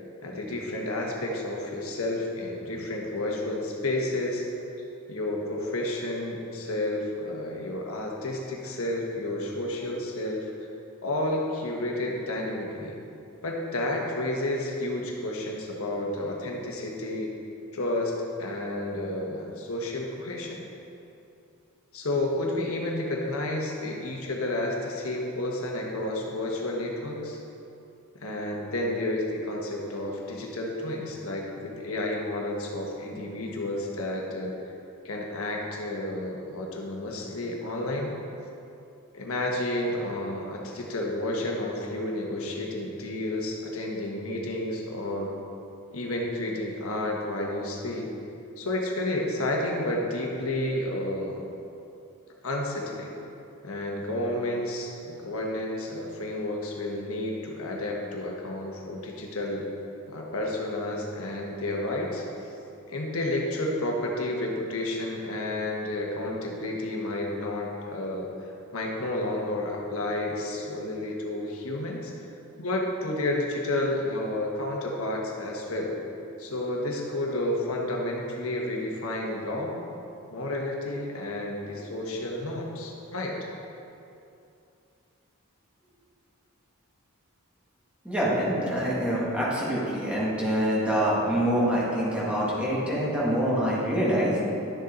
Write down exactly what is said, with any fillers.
and the different aspects of yourself in different virtual spaces, your profession self, uh, your artistic self, your social self, all curated dynamically. But that raises huge questions about authenticity, trust, and uh, social cohesion. So, could we even recognize e- each other as the same person across virtual networks? And then there is the concept of digital twins, like with A I models of individuals that uh, can act uh, autonomously online. Imagine uh, a digital version of you negotiating deals, attending meetings, or even creating art while you sleep. So it's very exciting but deeply uh, unsettling. And governments, governance uh, frameworks will need to adapt to account for digital uh, personas and their rights. Intellectual property, reputation, and accountability might not uh, might no longer apply solely to humans, but to their digital uh, counterparts as well. So this could uh, fundamentally redefine law, morality, and the social norms. Right. Yeah, and, uh, you know, absolutely. And uh, the more I think about it, uh, the more I realize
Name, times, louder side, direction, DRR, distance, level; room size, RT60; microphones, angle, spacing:
voice 1, 0.2-4.4 5.1-10.5 11.0-13.0 13.4-17.3 17.7-20.6 21.9-27.4 28.1-34.5 35.0-38.1 39.1-45.3 45.9-48.1 48.6-51.4 52.4-53.1 53.6-59.7 60.1-62.2 62.9-68.3 68.7-72.1 72.6-75.9 76.4-79.8 80.3-83.4, left 1 dB, 75° left, -1 dB, 1.3 m, -31 dB
voice 2, 88.0-94.4, equal, 5° right, -7 dB, 1.9 m, -25 dB
11.5 x 6.9 x 3.9 m, 2.7 s
head